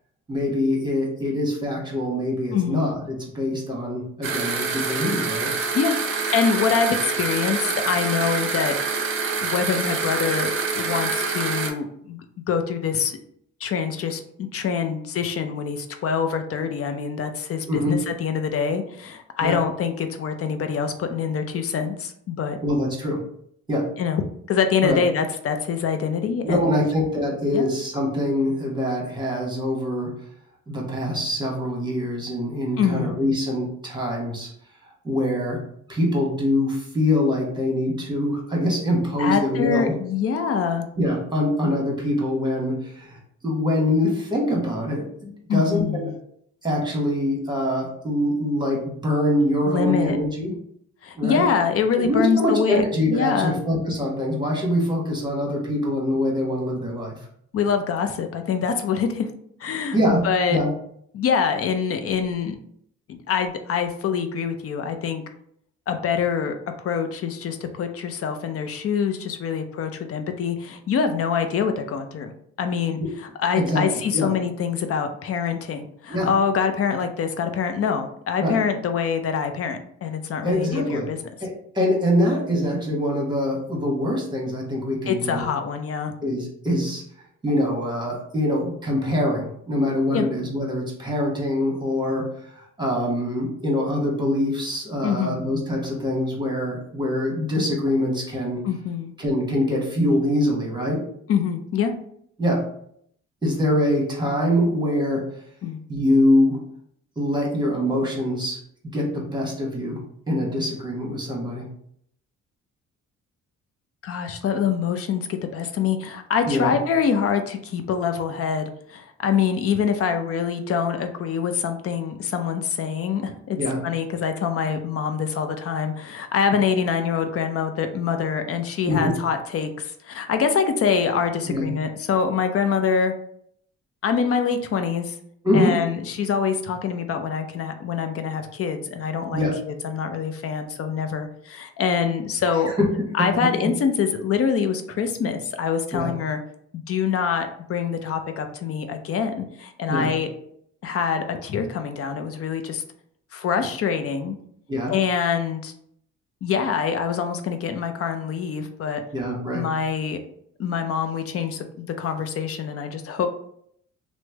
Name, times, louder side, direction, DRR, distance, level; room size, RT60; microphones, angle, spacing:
voice 1, 0.3-5.5 17.7-17.9 19.4-19.6 22.6-23.2 23.7-23.9 24.8-25.0 26.4-30.1 30.7-34.5 35.0-35.6 35.9-39.9 41.0-43.2 43.4-46.1 46.6-50.5 51.1-51.4 52.0-57.2 59.9-60.7 73.0-73.1 73.6-73.9 74.1-74.3 76.1-76.3 78.4-78.6 80.4-81.1 81.4-85.5 86.2-87.0 87.4-92.3 92.5-98.6 99.2-101.0 102.4-102.6 103.4-105.2 105.9-106.6 107.2-108.6 108.8-110.0 110.3-111.6 116.5-116.7 123.6-123.8 128.9-129.2 131.4-131.7 135.4-135.8 139.3-139.5 142.8-142.9 143.2-143.7 145.9-146.1 149.9-150.1 154.7-154.9 159.1-159.7, left 1 dB, 15° right, -1 dB, 1.1 m, -24 dB
voice 2, 2.5-3.0 5.7-5.9 6.3-8.7 9.4-13.2 13.6-22.6 24.0-24.2 24.5-26.8 27.5-27.7 32.8-33.1 39.2-40.9 45.5-46.2 49.6-50.2 51.0-53.6 57.5-59.3 59.6-60.6 61.1-62.6 63.1-65.2 65.9-72.3 72.6-81.2 85.1-86.1 90.1-90.2 95.0-95.4 98.6-99.1 101.3-101.9 105.6-105.8 114.0-133.1 134.0-135.2 135.5-142.7 143.1-146.4 146.7-150.3 150.8-152.8 153.3-154.4 154.9-155.7 156.4-159.0 159.5-160.2 160.6-163.3, left 6 dB, 50° left, 7 dB, 0.5 m, -25 dB
sound 1, 4.2-11.7, right 4 dB, 45° right, 0.6 m, -26 dB
3.1 x 2.0 x 3.3 m, 0.67 s
cardioid pair, 90°, 30 cm